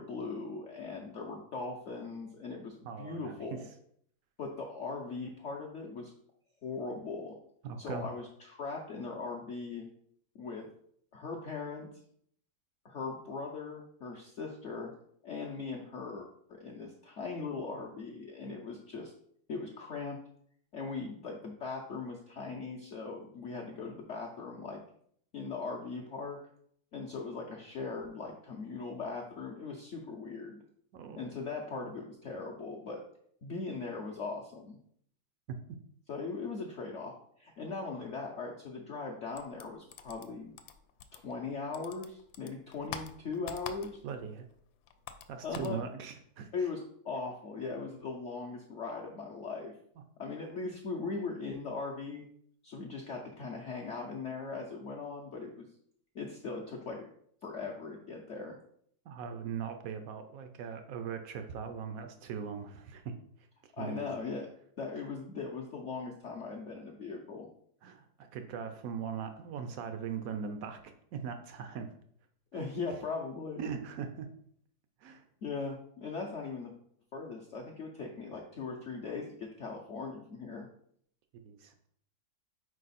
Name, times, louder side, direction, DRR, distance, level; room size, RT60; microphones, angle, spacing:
voice 1, 0.0-3.7 4.4-6.1 6.6-7.4 7.8-9.9 10.4-10.6 11.1-11.9 12.8-14.9 15.2-19.1 19.5-20.2 20.7-24.8 25.3-26.4 26.9-30.6 31.2-33.0 33.4-34.8 36.1-40.5 41.1-44.0 45.4-45.8 46.5-49.7 50.2-52.3 52.6-55.7 56.1-57.1 57.4-58.6 63.8-64.5 64.8-67.5 72.5-73.7 75.4-76.7 77.1-80.7, left 4 dB, 70° left, -1 dB, 0.7 m, -39 dB
voice 2, 2.8-3.4 7.6-8.1 30.9-31.2 44.0-44.5 45.3-46.5 59.1-63.1 63.8-64.1 67.8-71.9 73.6-74.3 75.0-75.2 81.4-81.7, right 6 dB, 80° right, 7 dB, 0.8 m, -40 dB
sound 1, 39.3-41.5 41.7-44.2 44.5-45.8, left 8 dB, 85° left, 1.3 m, -45 dB
5.0 x 4.5 x 4.1 m, 0.66 s
omnidirectional pair, 2.0 m